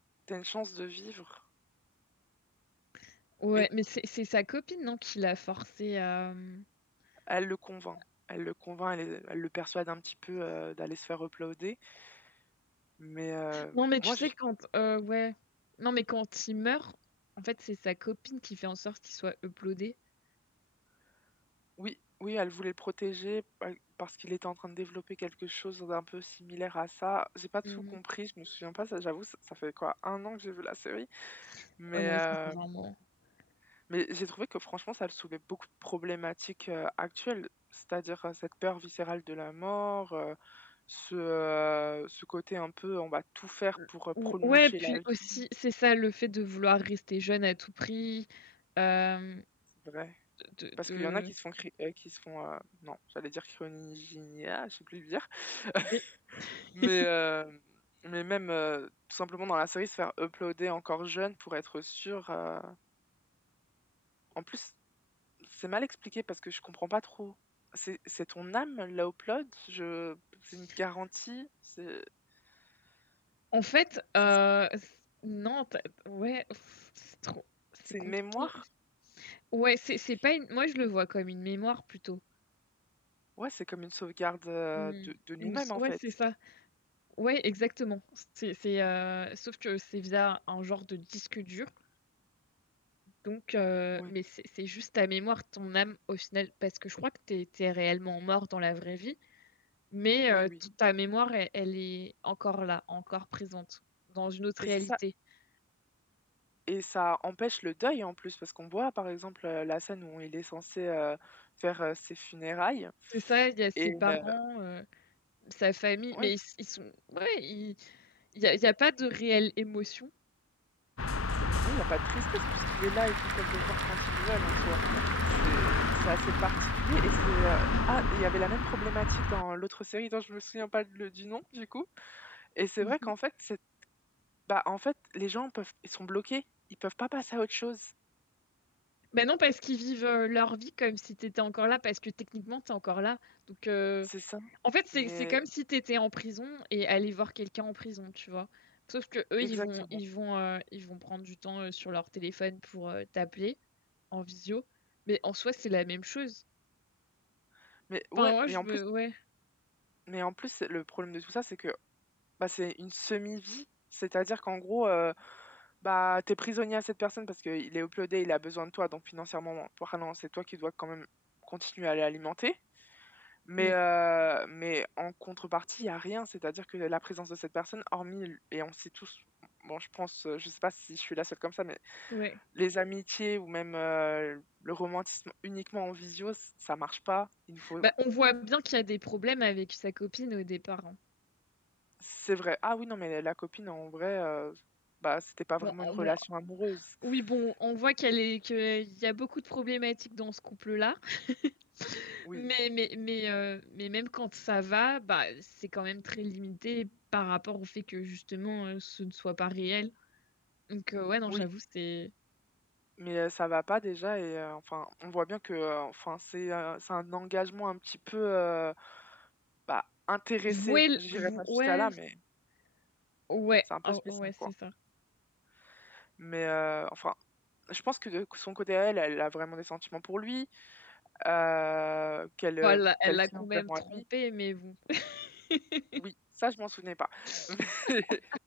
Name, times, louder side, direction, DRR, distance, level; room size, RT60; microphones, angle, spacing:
voice 1, 0.3-1.4 3.6-3.7 7.3-8.0 8.3-12.3 13.0-13.8 14.0-14.3 21.8-21.9 22.2-32.6 33.9-45.0 45.3-45.4 49.9-50.1 50.8-57.6 58.0-62.8 64.4-64.7 65.4-67.3 67.7-72.1 77.9-78.6 83.4-86.0 93.9-94.1 100.3-100.5 104.6-105.0 106.7-113.3 113.8-114.2 116.1-116.3 121.6-133.6 134.5-136.4 136.8-137.9 144.0-144.5 145.1-145.4 149.4-150.0 157.6-158.8 160.1-161.8 162.4-163.6 163.9-171.1 171.4-179.2 179.6-182.3 182.6-187.8 192.0-194.6 195.0-197.2 202.2-202.5 211.3-211.4 213.0-219.3 219.7-222.1 223.7-224.0 224.4-224.5 225.6-227.1 227.7-232.8 233.1-234.0 236.0-236.1 236.4-238.2, left 1 dB, 10° left, 0.7 m, -36 dB
voice 2, 3.4-6.6 13.5-15.3 15.8-16.9 17.4-19.9 27.7-28.0 31.5-31.7 31.9-32.2 32.5-32.9 44.2-49.4 50.6-51.3 55.9-56.0 56.4-56.9 70.7-70.8 73.5-74.9 75.2-77.4 77.8-78.5 79.2-82.2 84.8-85.1 85.4-86.5 87.2-91.7 93.2-99.1 99.9-103.8 104.1-105.1 113.1-114.9 115.5-118.0 118.4-120.1 124.9-125.1 132.8-133.1 139.1-143.2 143.6-144.1 144.6-148.5 148.9-153.5 154.1-154.6 155.1-156.4 158.2-159.1 173.6-173.7 182.1-182.4 187.8-191.0 195.6-196.1 197.0-201.5 201.8-209.9 210.7-212.1 220.5-221.9 223.3-224.7 232.6-236.0 237.3-237.5, left 5 dB, 45° left, 0.8 m, -32 dB
sound 1, 121.0-129.4, left 3 dB, 80° left, 1.3 m, -30 dB
Applause / Crowd, 121.7-127.8, right 7 dB, 60° right, 5.1 m, -40 dB
open air
head